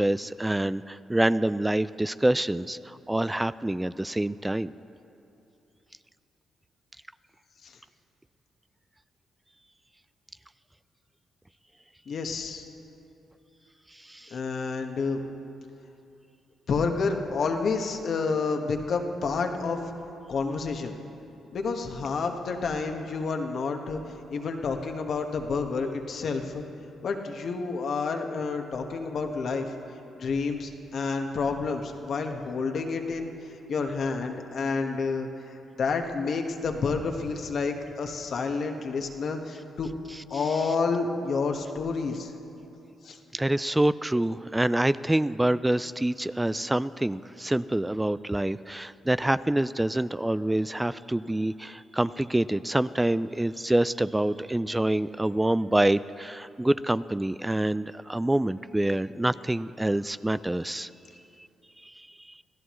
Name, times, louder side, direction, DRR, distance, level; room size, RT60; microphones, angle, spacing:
voice 1, 0.0-4.7 13.9-14.4 43.3-60.9 61.8-62.1, right 1 dB, 15° right, 15 dB, 0.4 m, -26 dB
voice 2, 12.1-12.7 14.3-15.2 16.7-19.8 20.3-21.0 21.5-24.0 24.3-26.6 27.0-29.7 30.2-33.3 33.7-39.9 40.3-42.3 43.0-43.2, left 4 dB, 60° left, 4 dB, 1.4 m, -29 dB
25.0 x 15.0 x 3.2 m, 2.8 s
supercardioid pair, 50°, 0 cm